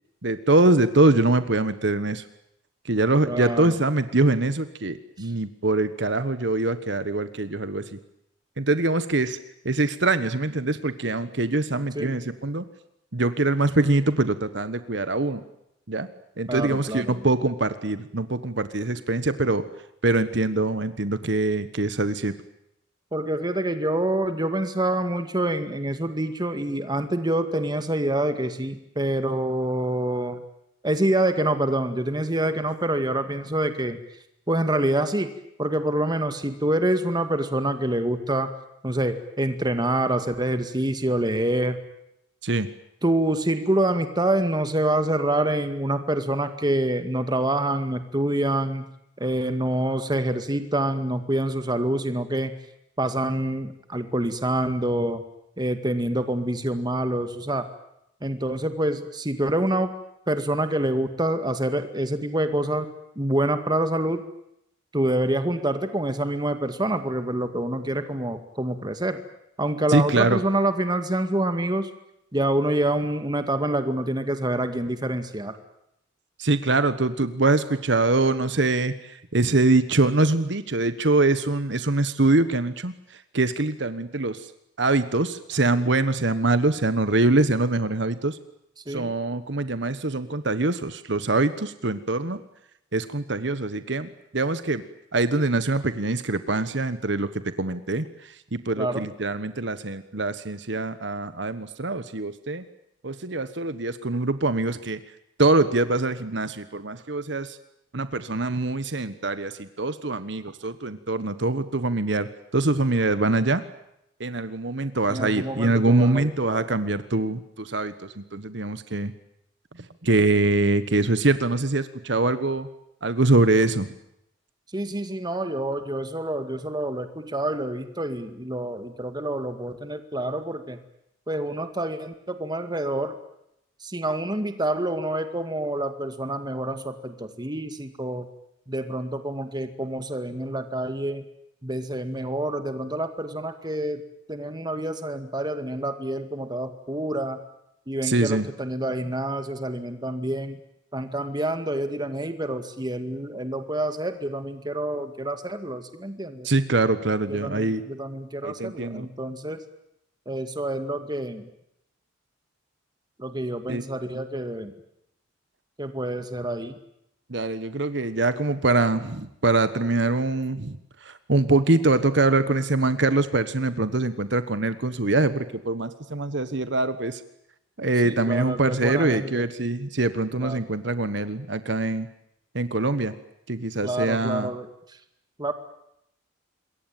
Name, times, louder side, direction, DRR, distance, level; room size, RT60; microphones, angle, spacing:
voice 1, 0.2-2.2 2.9-8.0 8.6-9.4 9.6-12.6 13.1-15.4 15.9-16.1 16.4-19.6 20.0-22.3 42.4-42.7 69.9-70.4 76.4-82.9 83.3-84.5 84.8-88.4 88.9-92.4 92.9-94.8 95.1-97.3 97.6-102.6 103.0-105.0 105.4-107.6 107.9-113.6 114.2-119.1 120.0-122.7 123.0-123.9 148.0-148.5 156.4-157.8 158.4-159.1 163.7-163.8 167.3-177.2 177.8-182.1 182.5-183.1 183.5-184.5, right 2 dB, 65° right, 12 dB, 1.3 m, -23 dB
voice 2, 3.2-3.8 5.2-5.3 11.9-12.1 16.5-17.2 23.1-30.4 30.8-34.0 34.5-35.3 35.6-38.5 38.8-41.8 43.0-48.9 49.2-52.5 53.0-55.2 55.6-57.7 58.2-59.9 60.3-62.9 63.2-64.2 64.9-69.2 69.6-71.9 72.3-75.6 88.9-89.1 98.8-99.1 115.1-116.6 124.7-130.8 131.3-133.1 133.8-138.3 138.7-141.2 141.6-144.0 144.3-147.4 147.9-150.6 150.9-156.5 157.3-159.6 160.3-161.5 163.2-164.7 165.8-166.8 178.0-179.5 180.4-180.6 183.8-184.7 185.4-185.5, right 1 dB, 20° right, 9 dB, 2.1 m, -26 dB
27.0 x 22.0 x 9.1 m, 0.79 s
head